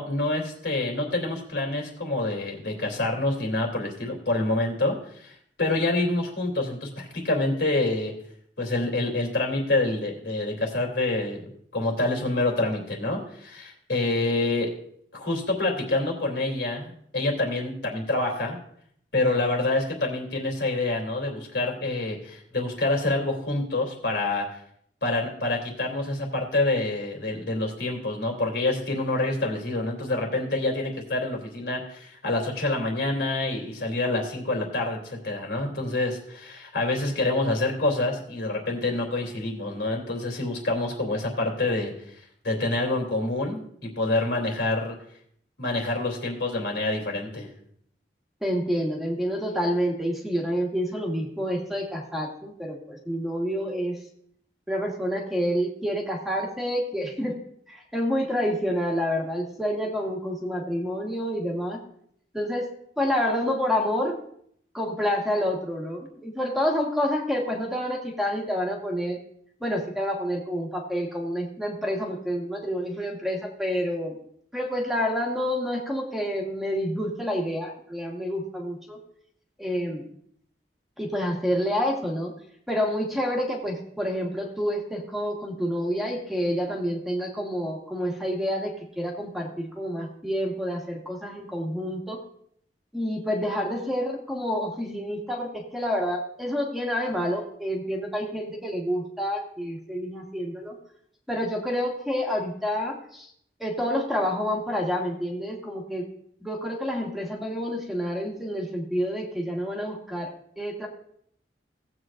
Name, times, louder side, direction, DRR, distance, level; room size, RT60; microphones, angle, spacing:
voice 1, 0.0-5.3 5.6-8.1 8.6-14.7 15.1-18.6 19.1-24.6 25.0-41.9 42.4-43.6 44.0-45.0 45.6-47.5, left 2 dB, 80° left, 0 dB, 2.9 m, -27 dB
voice 2, 48.4-54.0 54.7-57.4 57.7-61.8 62.3-62.7 63.0-64.2 64.7-69.2 69.6-74.2 74.5-79.0 79.6-80.1 81.0-82.3 82.7-92.2 92.9-100.8 101.3-103.3 103.6-106.1 106.4-110.9, equal, ahead, -1 dB, 1.4 m, -28 dB
18.0 x 8.0 x 2.5 m, 0.67 s
head